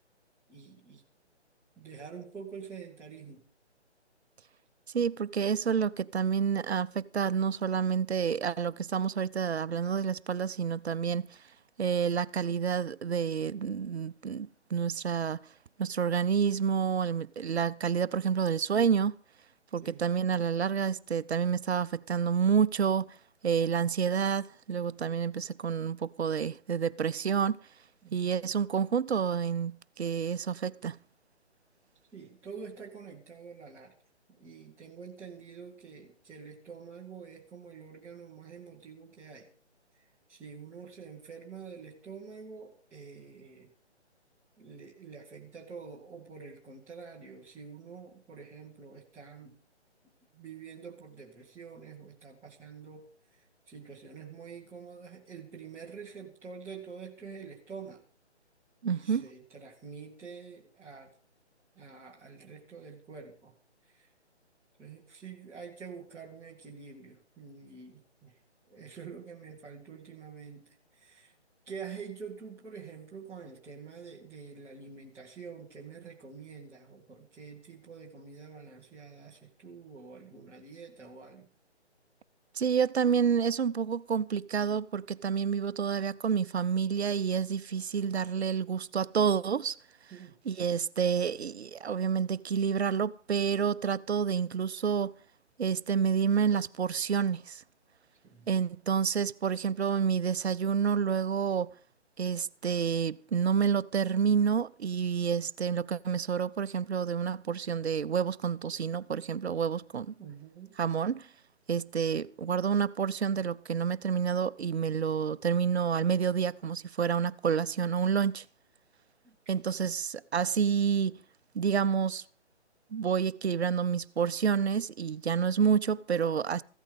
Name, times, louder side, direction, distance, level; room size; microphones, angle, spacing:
voice 1, 0.5-1.0 1.8-3.4 19.8-20.0 28.0-28.5 32.1-33.9 34.3-39.5 40.3-43.7 44.6-49.6 50.3-53.1 53.3-58.0 58.8-61.1 61.8-63.5 63.8-64.1 64.8-68.3 68.7-71.3 71.7-81.5 90.1-90.4 98.2-98.5 110.2-110.7 119.2-119.7, right 6 dB, 5° right, 1.3 m, -47 dB
voice 2, 4.9-11.4 11.8-15.4 15.8-19.2 19.7-23.1 23.4-27.6 28.1-31.0 58.8-59.3 82.5-89.8 90.5-95.1 95.6-97.6 98.5-101.7 102.2-110.1 110.8-111.3 111.7-118.4 119.5-121.2 121.5-122.2 122.9-126.6, right 7 dB, 65° right, 0.7 m, -29 dB
15.5 x 13.0 x 5.1 m
figure-of-eight pair, 155°, 35 cm